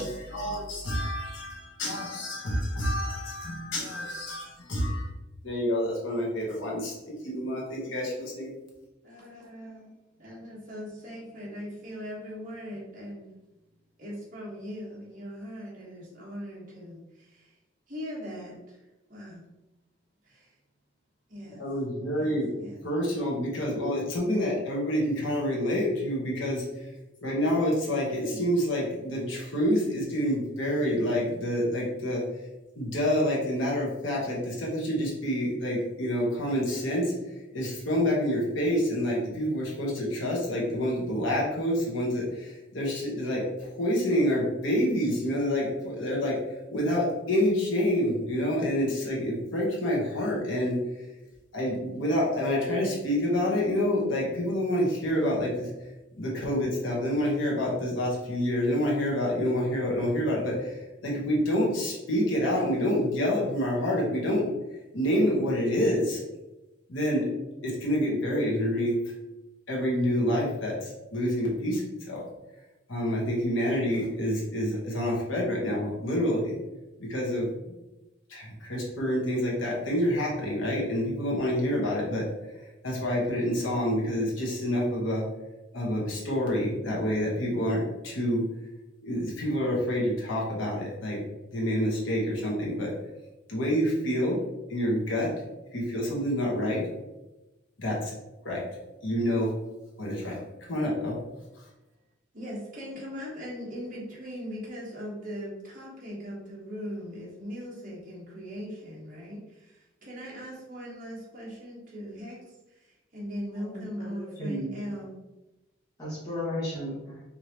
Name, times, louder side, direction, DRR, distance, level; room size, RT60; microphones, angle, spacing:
voice 1, 0.0-5.1 5.4-6.9 7.2-8.5 21.6-22.5 22.8-26.9 27.2-32.5 32.7-37.1 37.5-51.1 51.5-55.7 56.2-64.5 64.9-66.2 66.9-67.3 67.6-69.1 69.7-71.8 72.1-72.2 72.9-76.6 77.0-77.7 78.3-85.2 85.7-88.4 89.0-91.2 91.5-92.9 93.5-94.4 94.7-95.3 95.7-96.8 97.8-98.1 98.4-98.6 99.0-99.5 100.0-100.4 100.7-101.2, equal, 70° left, -3 dB, 1.1 m, -28 dB
voice 2, 9.0-13.3 14.0-17.5 17.9-18.8 19.1-19.4 20.2-20.5 21.3-21.6 22.1-22.8 28.2-28.5 102.3-112.4 112.7-115.2, equal, 40° right, -6 dB, 1.3 m, -40 dB
voice 3, 113.6-114.7 116.0-117.2, equal, 20° left, -10 dB, 1.1 m, -35 dB
4.7 x 2.8 x 2.9 m, 1.0 s
head